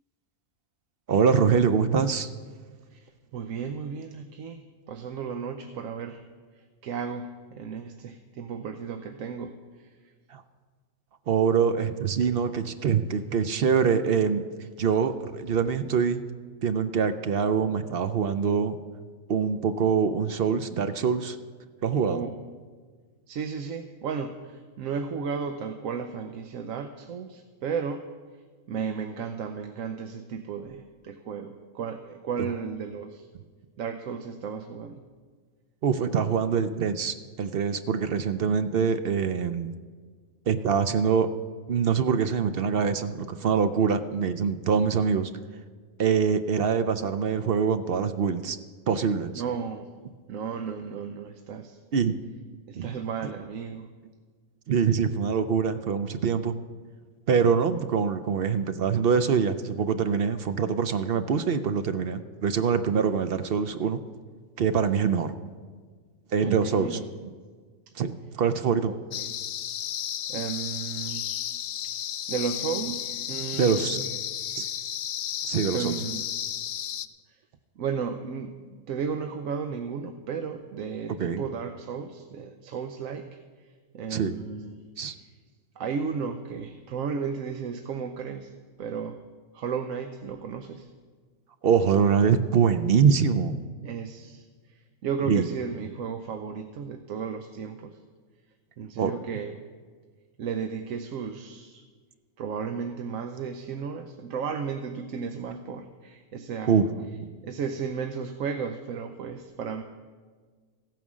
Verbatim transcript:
Hola Rogelio, ¿cómo estás? Muy bien, muy bien, aquí pasando la noche para ver qué hago en este tiempo perdido que tengo. Oh, bro, este, sí, ¿no? Qué, ch- qué, qué- qué chévere. Em, yo, yo también estoy viendo qué, qué hago. Me estaba jugando un poco un Souls, Dark Souls. ¿Lo has jugado? Oh, sí, sí, sí. Bueno, no he jugado tal cual la franquicia Dark Souls, pero me, me encanta, me encanta ese tipo de, de juego. ¿Cuál, Yo, cuál de los Dark Souls estabas jugando? uf, estaba jugando el tres, el tres porque recientemente em, estaba haciendo, no sé por qué se me metió en la cabeza, lo que fue una locura, me dicen todos mis amigos, eh, era de pasarme el juego con todas las builds posibles. No, no, no, no, no, estás, Y, estás mal, amigo. y sí, fue una locura, fue mucho tiempo. Pero no, como, como ves, empezaba haciendo eso y hasta hace poco terminé. Fue un rato personal que me puse y pues lo terminé. Lo hice con el primero, con el Dark Souls uno, que para mí es el mejor. Eh, de los Souls. Entiendo. Sí. ¿Cuál es tu favorito? Oh, em, de los Souls, De mm, los... Sí, de los Souls. em, bueno, mm, te digo, no he jugado ninguno, pero de Ok. tipo Dark Souls, de Souls-like, Sí. em, S- hay uno que probablemente dices, ¿cómo crees? Pero Hollow Knight, ¿lo conoces? Ojo, de verdad es buenísimo. Es, yo creo que sí Y, es mi juego favorito de todos los tiempos. En oh, serio que le dediqué sus probablemente más de cien horas. Probablemente tú tienes más por esa, uf, esos inmensos juegos, pero pues para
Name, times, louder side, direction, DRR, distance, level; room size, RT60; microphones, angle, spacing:
voice 1, 1.1-2.3 10.3-10.4 11.3-14.4 14.8-16.2 16.6-18.8 19.3-21.4 21.8-22.2 35.8-39.7 40.5-41.3 41.7-45.3 46.0-48.6 48.9-49.3 51.9-52.2 52.7-52.9 54.7-56.5 57.3-64.0 64.6-65.3 66.3-67.3 68.0-68.9 73.5-74.0 74.6-74.7 75.4-76.0 81.2-81.4 84.1-84.4 85.0-85.1 91.6-93.5 95.3-95.5 99.0-99.1 106.7-106.9, right 6 dB, 55° right, 10 dB, 0.7 m, -24 dB
voice 2, 2.9-4.6 4.9-6.2 6.8-9.9 22.0-22.3 23.3-28.1 28.7-33.3 33.8-35.0 49.4-49.9 50.3-51.8 52.7-53.9 66.4-67.1 68.9-69.4 70.3-71.3 72.3-73.9 75.7-76.3 77.8-83.4 83.9-84.8 85.8-88.5 88.8-89.2 89.5-90.9 93.8-94.4 95.0-98.0 98.8-99.5 100.4-101.8 102.4-106.7 107.4-109.8, right 6 dB, 85° right, 7 dB, 1.1 m, -34 dB
sound 1, 69.1-77.1, left 10 dB, 85° left, 1.0 m, -33 dB
15.5 x 9.1 x 6.2 m, 1.5 s
omnidirectional pair, 1.4 m